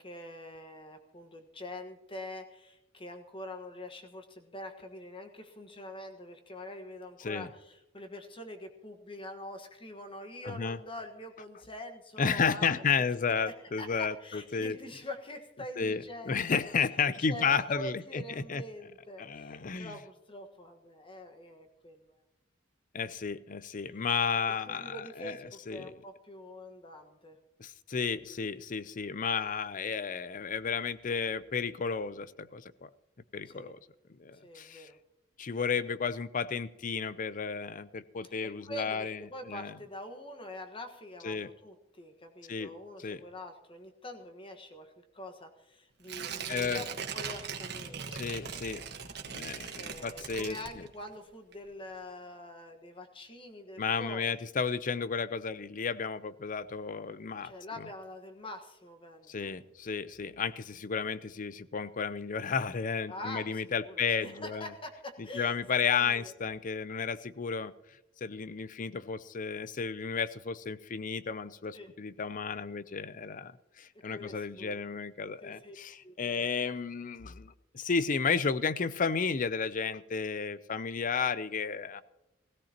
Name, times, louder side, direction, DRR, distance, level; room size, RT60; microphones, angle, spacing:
voice 1, 0.0-12.8 13.4-16.7 17.2-22.1 24.5-27.4 33.4-33.8 34.4-35.0 38.6-48.3 49.7-54.6 57.4-59.5 63.1-65.6 66.0-66.3 71.7-71.9 74.1-74.8 75.4-75.8 76.0-76.5, left 1 dB, 30° left, 5 dB, 1.4 m, -45 dB
voice 2, 10.4-10.8 12.2-14.8 15.8-18.6 19.2-20.0 22.9-25.4 25.7-26.0 27.6-32.9 33.3-33.8 34.2-34.9 35.4-39.2 39.5-39.7 41.2-41.5 42.5-42.7 43.0-43.2 46.5-46.8 48.1-48.8 49.2-50.6 53.8-57.5 59.3-64.7 65.2-67.7 68.2-82.0, left 5 dB, 45° left, 16 dB, 0.5 m, -33 dB
Tearing, 46.0-51.2 51.5-51.6, right 6 dB, 60° right, 1.4 m, -40 dB
17.0 x 16.5 x 2.9 m, 0.93 s
head